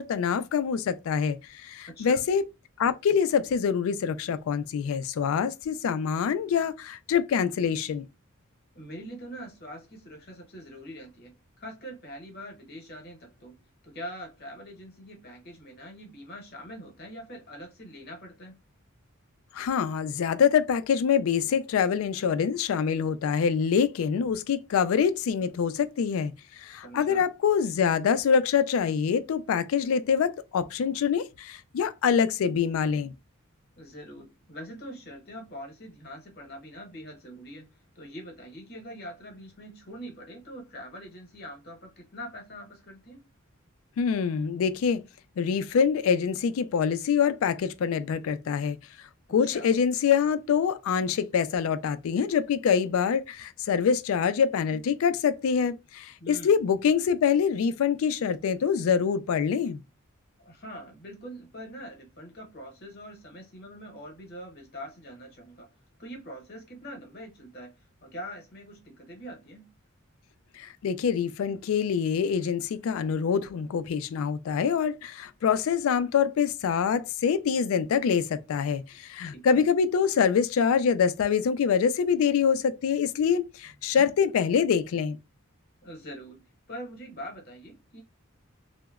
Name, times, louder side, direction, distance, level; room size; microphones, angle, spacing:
voice 1, 0.0-2.4 2.8-8.0 19.5-33.1 44.0-45.0 45.4-48.8 49.3-59.8 70.6-85.2, left 7 dB, 70° left, 0.3 m, -25 dB
voice 2, 1.9-2.3 8.7-18.6 26.8-27.3 33.8-43.2 49.4-49.7 56.2-56.6 60.4-67.7 68.0-69.7 79.2-79.6 83.9-84.1 85.8-88.0, equal, 45° left, 0.9 m, -43 dB
2.8 x 2.1 x 2.3 m
head